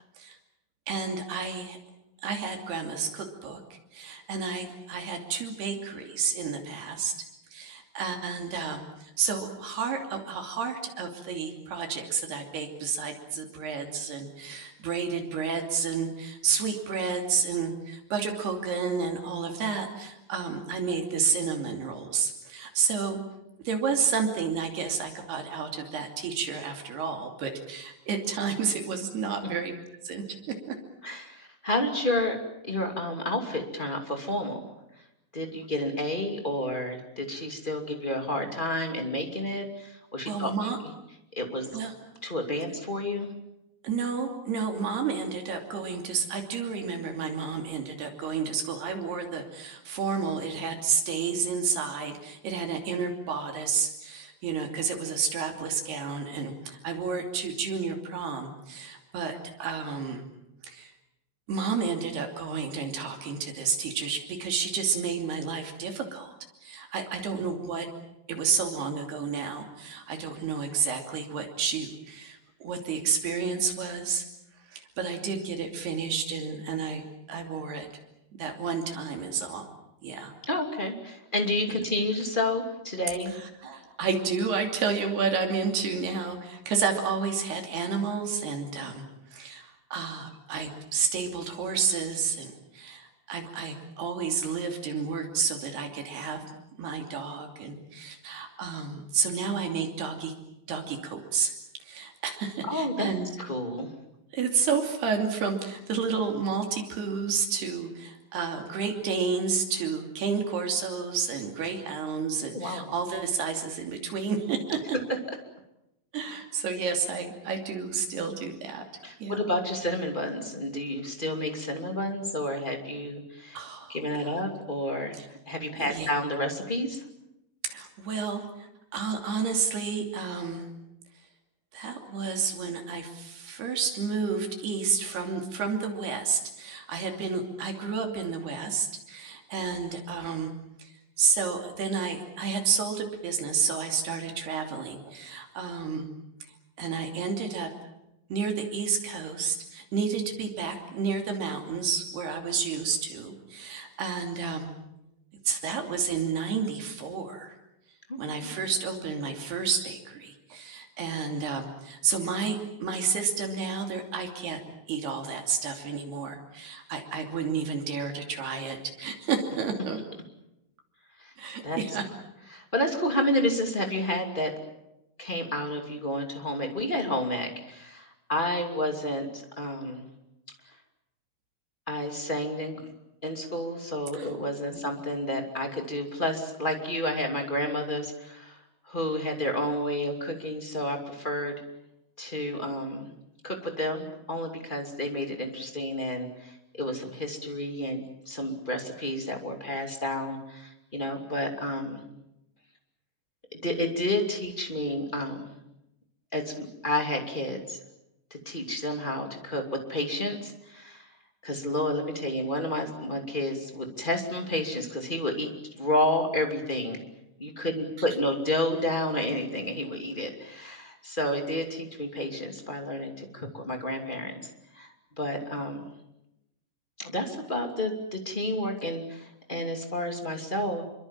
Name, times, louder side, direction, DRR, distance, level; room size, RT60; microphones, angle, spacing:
voice 1, 0.9-1.8 2.2-7.1 7.5-23.2 23.6-29.7 30.0-30.4 30.7-30.8 40.3-40.8 41.7-41.9 43.8-60.2 60.6-60.9 61.5-66.3 66.6-67.9 68.3-74.2 74.7-77.9 78.4-79.7 80.0-80.4 81.7-81.8 83.3-96.4 96.8-100.3 100.7-101.5 101.8-103.3 104.3-114.8 116.1-118.8 119.2-119.5 123.5-124.4 125.1-125.3 125.8-126.1 127.6-130.7 131.7-140.5 140.8-140.9 141.2-146.1 146.8-147.7 148.3-154.7 155.4-157.6 158.2-164.6 164.9-170.0 171.4-172.1 184.1-184.4 184.7-184.8, right 6 dB, 60° right, 4 dB, 4.7 m, -30 dB
voice 2, 31.0-32.4 32.6-34.6 35.3-40.5 40.8-40.9 41.3-41.7 42.2-43.3 80.5-83.3 88.8-88.9 102.7-103.1 103.4-103.9 112.5-112.9 119.0-123.6 123.9-127.0 158.1-158.2 171.2-171.3 171.6-171.8 172.5-174.5 175.2-180.0 181.9-182.9 183.2-191.5 192.2-193.1 193.4-202.0 203.5-205.4 206.3-207.8 208.3-209.6 209.9-211.1 211.4-217.0 217.4-225.9 227.0-230.8, left 1 dB, 15° left, 4 dB, 1.8 m, -30 dB
28.0 x 24.0 x 7.4 m, 0.88 s
omnidirectional pair, 5.3 m